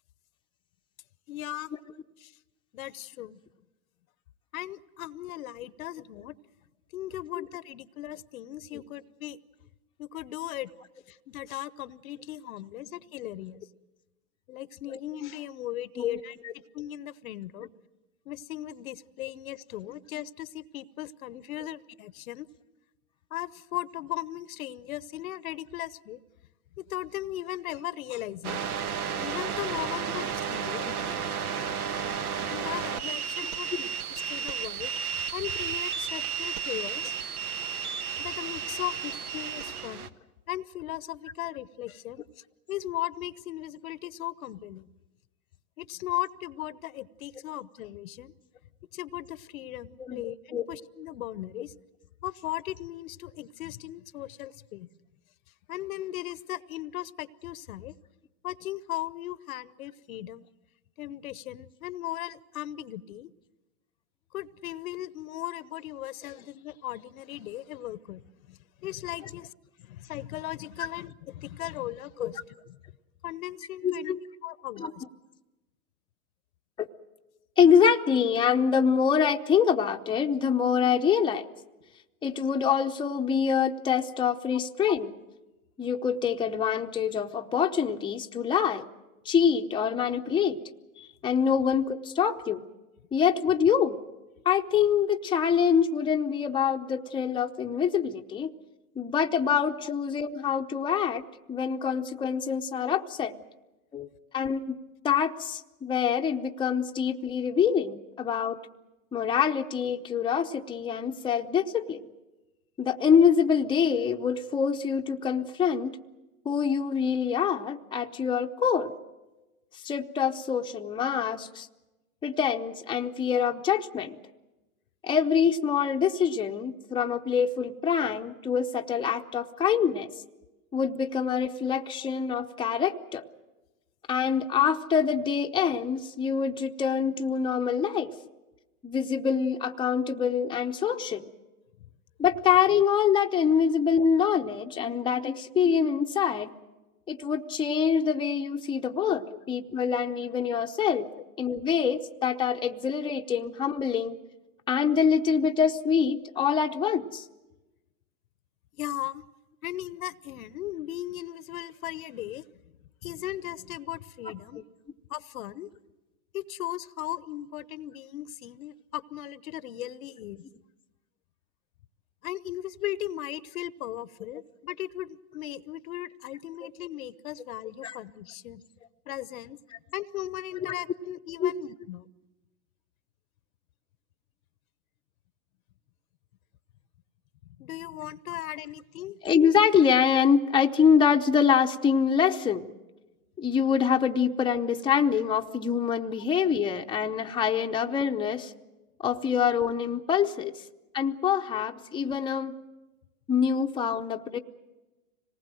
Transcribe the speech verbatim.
Yeah, that's true. And on a lighter note, think about the ridiculous things you could be you could do it that are completely harmless and hilarious. Like sneaking into a movie theater and sitting in the front row, messing with displaying a store just to see people's confused reactions, or photobombing strangers in a ridiculous way without them even ever realizing. Even though no one would see it, the reaction would exist in the world and create such a chaos that a mix of mysterious fun and philosophical reflection is what makes invisibility so compelling. It's not about the ethics or observation, it's about the freedom, play, and pushing the boundaries of what it means to exist in social space. And then there is the introspective side, watching how you handle freedom, temptation, and moral ambiguity could reveal more about yourself than the ordinary day ever could. It's like this psychological and ethical roller coaster condensed in twenty-four hours. Exactly, and the more I think about it, the more I realize it would also be a test of restraint. You could take advantage of opportunities to lie, cheat, or manipulate, and no one could stop you. Yet, would you? I think the challenge wouldn't be about the thrill of invisibility, but about choosing how to act when consequences are upset. And that's where it becomes deeply revealing about morality, curiosity, and self discipline. The invisible day would force you to confront who you really are at your core, stripped of social masks, pretense, and fear of judgment. Every small decision, from a playful prank to a subtle act of kindness, would become a reflection of character. And after the day ends, you would return to normal life, visible, accountable, and social. But carrying all that invisible knowledge and that experience inside, it would change the way you see the world, people, and even yourself in ways that are exhilarating, humbling, and a little bittersweet all at once. Yeah, and in the end, being invisible for a day isn't just about freedom or fun, it shows how important being seen and acknowledged really is. And invisibility might feel powerful, but it would make it would ultimately make us value connection, presence, and human interaction even more. Do you want to add anything? Exactly, and I think that's the lasting lesson. You would have a deeper understanding of human behavior and high end awareness of your own impulses, and perhaps even a newfound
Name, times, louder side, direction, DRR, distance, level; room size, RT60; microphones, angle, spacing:
voice 1, 1.3-1.7 2.2-2.3 2.7-3.4 4.5-6.3 6.9-9.4 10.0-10.7 11.1-13.6 14.5-16.4 16.7-17.7 18.3-22.5 23.3-26.2 26.8-28.6 29.1-30.9 32.5-34.9 35.3-37.1 38.2-40.1 40.5-42.2 42.7-44.9 45.8-48.3 48.9-51.7 52.2-54.9 55.7-58.0 58.4-60.5 61.0-63.3 64.3-68.2 68.5-69.5 69.8-72.8 73.2-74.1 74.4-75.0 81.0-81.1 84.5-84.6 91.6-91.7 99.8-99.9 118.6-118.7 149.3-149.4 151.1-151.2 158.8-159.2 159.6-162.4 163.0-164.6 165.1-165.7 166.3-170.4 172.2-178.6 179.1-179.6 179.9-182.1 187.6-189.2 200.4-200.5 201.5-201.7, left 14 dB, 70° left, 17 dB, 0.9 m, -37 dB
voice 2, 16.0-16.5 21.6-21.7 30.8-30.9 33.4-33.5 50.0-50.2 50.5-50.6 72.2-72.3 73.8-74.2 74.8-74.9 76.8-76.9 77.6-81.5 82.2-85.1 85.8-88.8 89.2-90.6 91.0-92.6 93.1-94.0 94.4-98.5 99.0-103.3 103.9-104.1 104.3-104.8 105.0-108.6 109.1-112.0 112.8-116.0 116.4-118.9 119.7-121.7 122.2-124.2 125.0-130.1 130.7-133.2 134.1-138.1 138.8-141.3 142.2-146.5 147.1-151.1 151.4-154.2 154.7-157.2 164.2-164.3 177.8-178.0 180.6-180.7 181.4-181.5 189.2-192.7 193.4-198.5 199.0-200.5 200.9-202.5 203.3-204.4, left 7 dB, 10° left, 4 dB, 0.7 m, -25 dB
AT&T Cordless Phone dtmf AM Radio, 28.4-40.1, right 7 dB, 85° right, 1.3 m, -33 dB
25.5 x 19.5 x 7.6 m, 1.1 s
hypercardioid pair, 125°, 43 cm